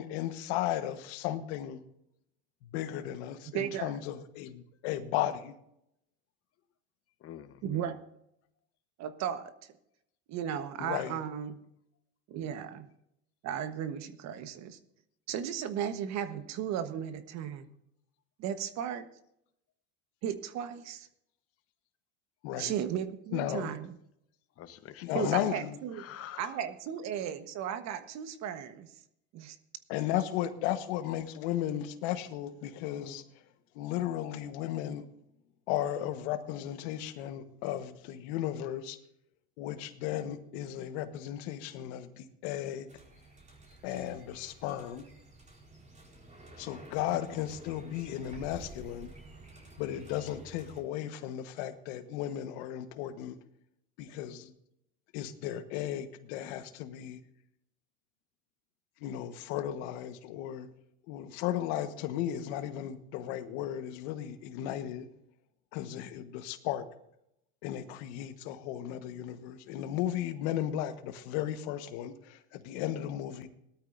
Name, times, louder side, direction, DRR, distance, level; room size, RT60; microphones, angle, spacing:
voice 1, 0.0-1.8 2.7-5.5 10.8-11.2 22.4-22.7 23.3-23.7 25.0-25.8 29.9-33.2 33.7-35.1 35.7-39.0 39.6-42.9 43.8-45.0 46.6-49.1 49.8-53.4 54.0-54.5 55.1-57.2 59.0-60.7 61.1-65.1 65.7-66.8 67.6-73.5, left 11 dB, 75° left, 9 dB, 1.4 m, -35 dB
voice 2, 3.5-3.9 7.6-8.0 9.0-9.5 10.3-11.6 12.3-12.9 13.4-14.8 15.3-17.7 18.4-19.1 20.2-21.1 22.6-23.9 25.1-26.0 26.4-28.9 29.3-29.6, right 9 dB, 55° right, 11 dB, 1.3 m, -35 dB
voice 3, 7.2-7.9 24.6-25.4 25.9-26.6, left 10 dB, 45° left, 11 dB, 1.2 m, -43 dB
sound 1, 42.9-50.8, right 2 dB, 20° right, 4.5 m, -51 dB
19.0 x 13.0 x 2.6 m, 0.78 s
supercardioid pair, 100°, 33 cm